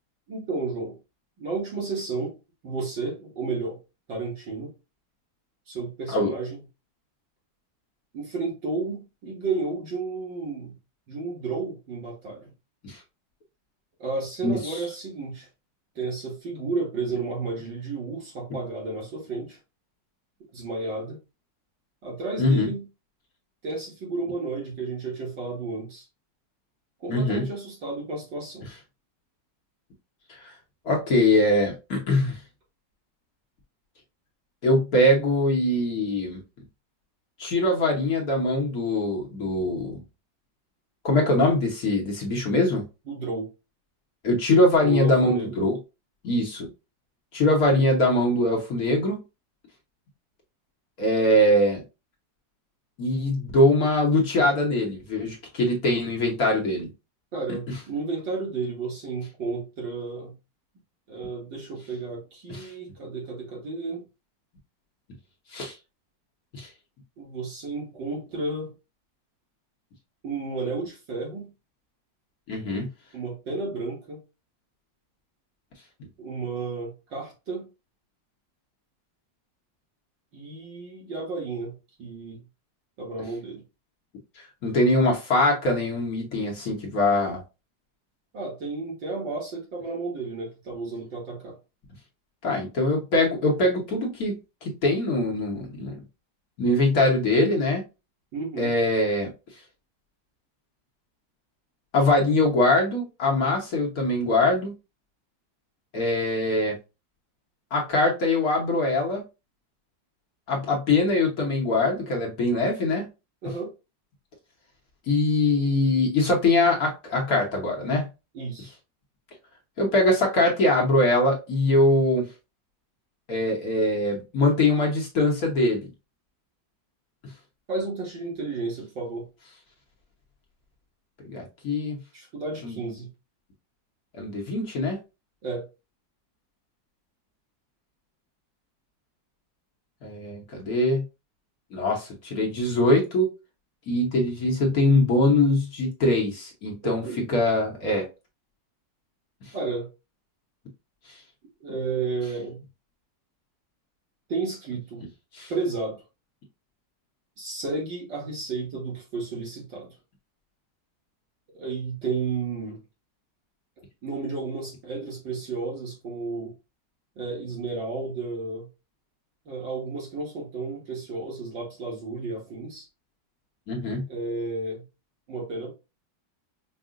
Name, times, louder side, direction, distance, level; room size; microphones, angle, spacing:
voice 1, 0.3-1.0 1.4-2.3 2.6-3.8 4.1-4.7 5.7-6.6 8.1-10.7 11.1-12.5 14.0-15.5 16.0-19.6 20.5-21.2 22.0-22.9 23.6-26.1 27.0-28.7 43.1-43.5 44.8-45.5 57.3-60.4 61.1-64.1 67.2-68.7 70.2-71.5 73.1-74.2 76.2-77.7 80.3-82.4 83.0-83.6 88.3-91.6 98.3-98.7 113.4-113.7 118.3-118.7 127.7-129.3 132.1-133.1 135.4-135.7 146.8-147.2 149.5-149.9 151.6-152.6 154.3-155.0 155.5-156.0 157.4-160.0 161.5-162.8 164.0-166.5 167.2-168.7 169.5-172.9 174.1-174.8 175.3-175.7, right 3 dB, 80° right, 2.9 m, -32 dB
voice 2, 14.4-14.8 22.4-22.7 27.1-27.4 30.4-30.5 30.8-32.3 34.6-36.4 37.4-40.0 41.0-42.8 44.2-45.8 46.2-46.7 47.3-49.2 51.0-51.8 53.0-56.9 62.5-62.6 65.5-65.7 66.5-66.7 72.5-72.9 84.6-87.4 92.4-96.0 96.6-97.8 98.6-99.3 101.9-104.7 105.9-106.8 107.7-109.2 110.5-113.1 115.1-118.1 119.8-122.3 123.3-125.9 131.3-132.0 132.6-132.8 134.1-135.0 140.0-141.0 141.7-143.3 143.9-147.0 147.3-148.1 155.3-155.5 173.7-174.0, left 1 dB, 55° left, 1.4 m, -22 dB
5.5 x 2.4 x 2.4 m
omnidirectional pair, 2.0 m